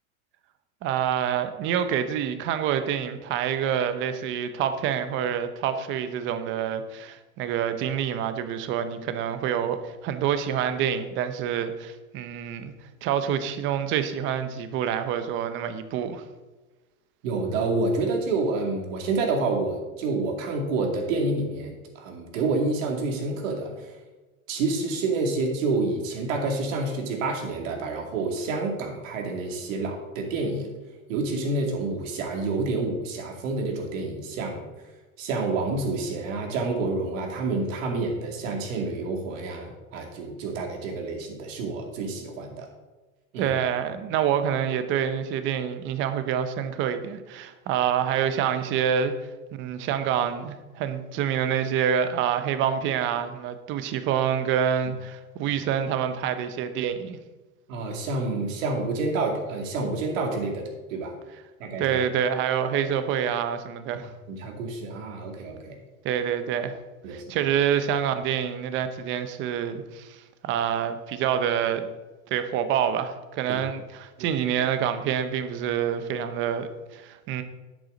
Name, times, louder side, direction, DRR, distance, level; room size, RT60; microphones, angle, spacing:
voice 1, 0.8-12.7 13.0-16.2 43.4-49.1 49.6-57.2 61.8-64.1 66.0-66.8 67.1-71.9 72.3-77.4, right 9 dB, 30° right, 10 dB, 0.7 m, -27 dB
voice 2, 17.2-24.0 24.5-30.7 31.1-34.7 35.2-42.7 43.3-43.6 57.7-61.1 61.6-62.0 64.3-65.8 67.0-67.4 73.5-73.6 74.2-74.3, right 3 dB, 70° right, 2 dB, 2.5 m, -28 dB
10.5 x 8.2 x 3.9 m, 1.2 s
supercardioid pair, 155°, 41 cm